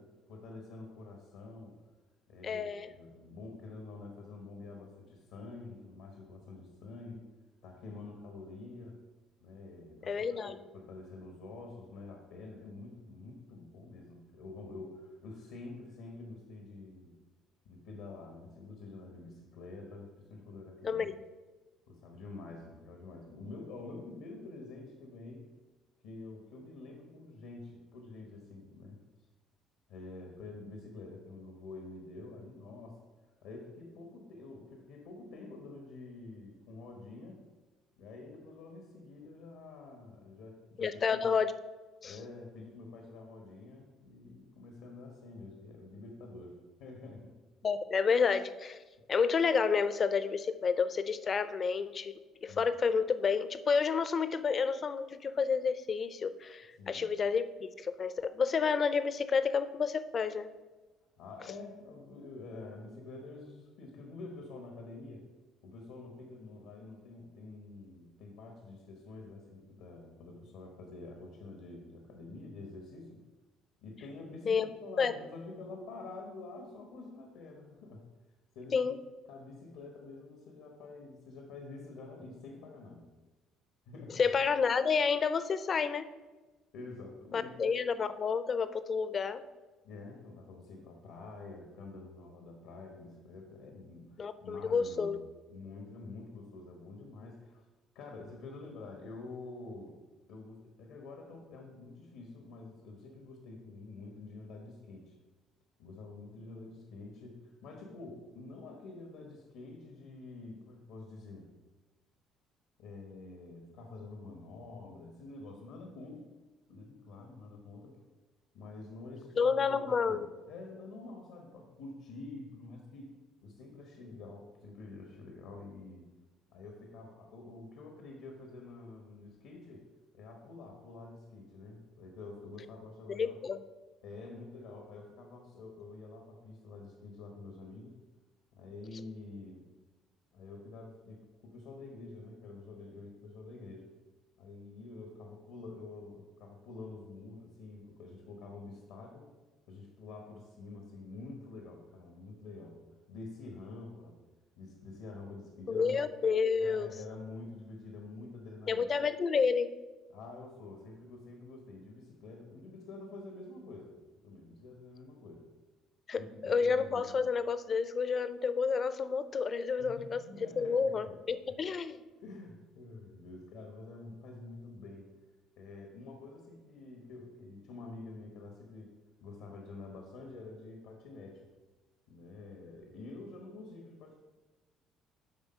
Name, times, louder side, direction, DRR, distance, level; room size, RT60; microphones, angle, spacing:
voice 1, 0.0-1.8 2.3-7.3 7.6-9.0 9.4-17.2 17.6-21.1 21.9-25.5 26.0-29.0 29.9-33.0 33.4-37.4 38.0-41.2 42.0-47.3 52.5-52.7 56.8-57.1 61.2-65.3 65.6-73.2 73.8-78.0 78.5-78.9 79.3-83.1 83.9-84.2 86.7-87.6 89.8-97.6 97.9-100.0 100.3-105.1 105.8-111.5 112.8-116.3 116.7-118.0 118.5-123.1 123.4-126.0 126.5-129.9 130.1-133.4 134.0-138.0 138.5-139.6 140.3-143.9 144.4-149.3 149.7-152.8 153.1-154.2 154.6-155.9 156.6-158.9 160.1-163.9 164.2-165.5 166.2-167.3 169.8-171.1 171.5-171.6 172.2-175.1 175.6-178.9 179.2-181.5 182.1-184.1, left 3 dB, 85° left, 2 dB, 1.1 m, -48 dB
voice 2, 2.4-2.9 10.1-10.5 20.8-21.1 40.8-41.5 42.0-42.1 47.6-48.8 49.1-60.5 74.5-74.7 75.0-75.1 78.7-79.0 84.2-86.1 87.3-89.4 94.2-95.2 119.4-120.3 133.1-133.6 155.7-156.9 158.7-159.8 166.1-170.2 170.6-172.0, left 5 dB, 35° left, 13 dB, 0.4 m, -30 dB
8.1 x 3.7 x 5.5 m, 1.2 s
cardioid pair, 115°, 0 cm